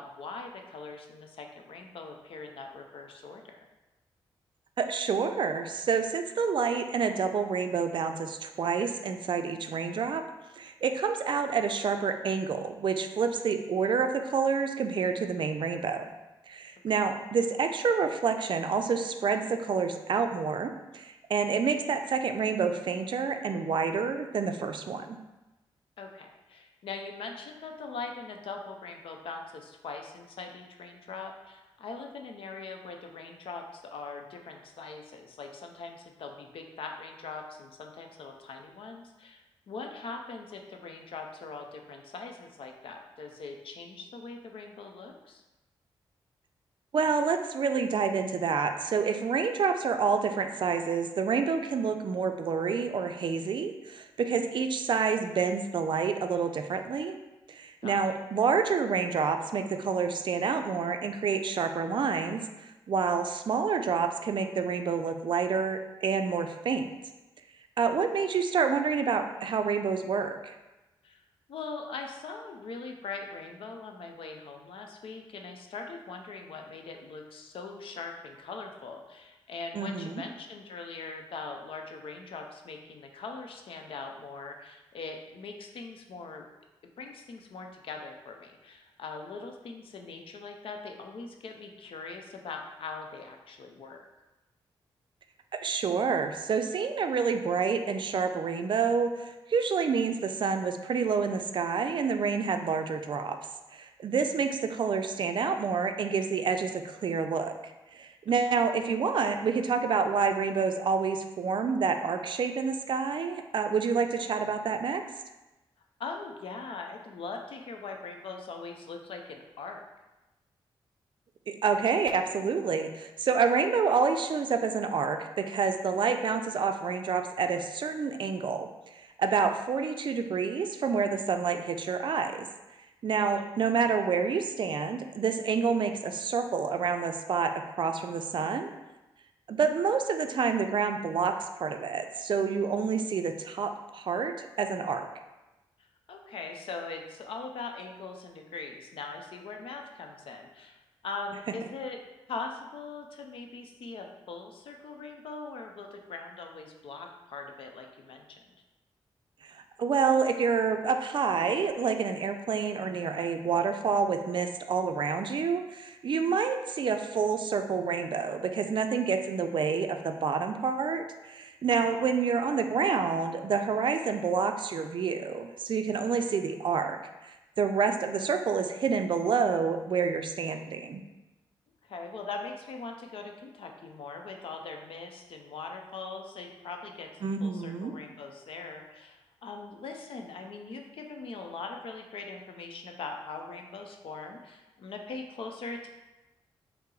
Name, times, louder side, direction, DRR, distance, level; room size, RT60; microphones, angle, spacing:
voice 1, 0.0-3.6 16.9-17.0 26.0-45.4 57.8-58.1 71.0-71.2 71.5-86.5 87.0-94.0 104.3-104.4 108.4-108.5 116.0-119.8 133.2-133.5 146.1-152.0 152.3-158.4 166.3-166.4 171.7-172.1 181.9-195.9, left 4 dB, 75° left, 4 dB, 0.5 m, -41 dB
voice 2, 4.8-10.2 10.5-16.1 16.5-25.2 46.9-57.1 57.5-66.9 67.8-70.6 79.7-80.2 95.5-103.4 103.7-107.5 107.9-115.0 121.5-128.7 129.0-132.5 133.0-138.7 139.5-145.1 159.4-181.0 187.2-188.0, right 5 dB, 60° right, 7 dB, 0.4 m, -28 dB
5.3 x 2.0 x 3.8 m, 1.1 s
cardioid pair, 60°, 9 cm